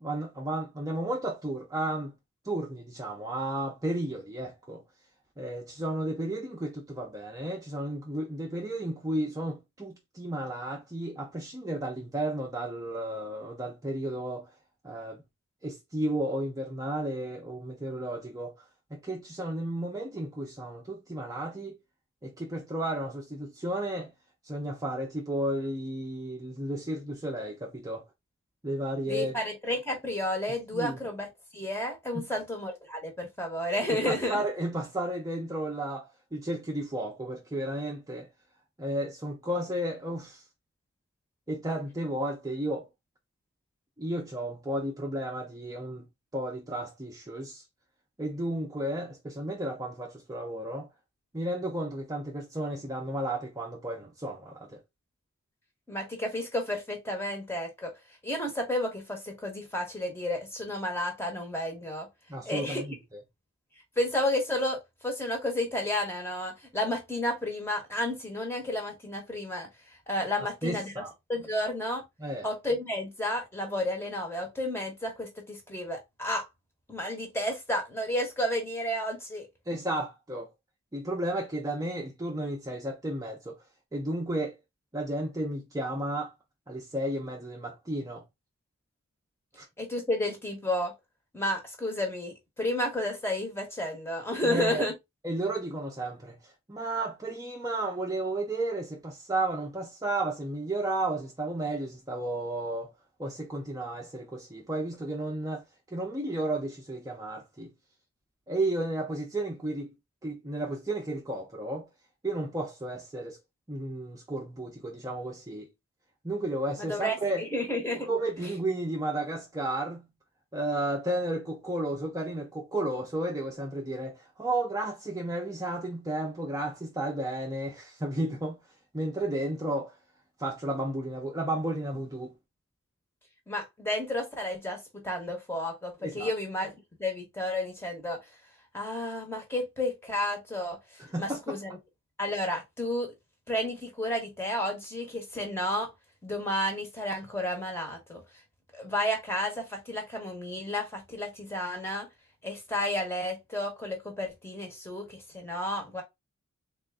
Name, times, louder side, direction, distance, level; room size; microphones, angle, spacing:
voice 1, 0.0-2.1 2.4-4.8 5.4-14.5 14.8-15.2 15.6-18.5 18.9-21.8 22.2-24.1 24.4-28.0 28.6-29.4 30.7-31.0 32.1-32.4 33.9-38.3 38.8-40.4 41.5-42.9 44.0-47.6 48.2-50.9 51.3-54.8 62.3-63.0 70.6-71.1 72.2-72.5 79.7-80.5 80.9-83.6 83.9-84.6 84.9-86.3 86.7-88.2 89.6-89.7 94.4-94.8 95.2-102.9 103.2-105.6 105.9-107.7 108.5-109.9 110.2-111.9 112.2-113.4 113.7-115.7 116.2-117.4 118.1-120.1 120.5-128.6 128.9-130.0 130.4-132.3 136.0-136.3 141.0-141.6, right 1 dB, 15° right, 0.5 m, -33 dB
voice 2, 29.1-31.3 31.5-34.4 55.9-57.9 58.2-62.1 62.5-62.8 64.0-69.7 70.1-70.9 71.3-72.0 72.4-76.5 76.9-79.5 89.8-90.9 91.3-94.9 116.8-118.1 133.5-136.7 137.0-138.2 138.7-140.8 141.2-141.8 142.2-143.1 143.5-145.9 146.2-148.2 148.7-152.1 152.4-156.0, left 1 dB, 10° left, 0.9 m, -31 dB
3.7 x 2.4 x 3.4 m
head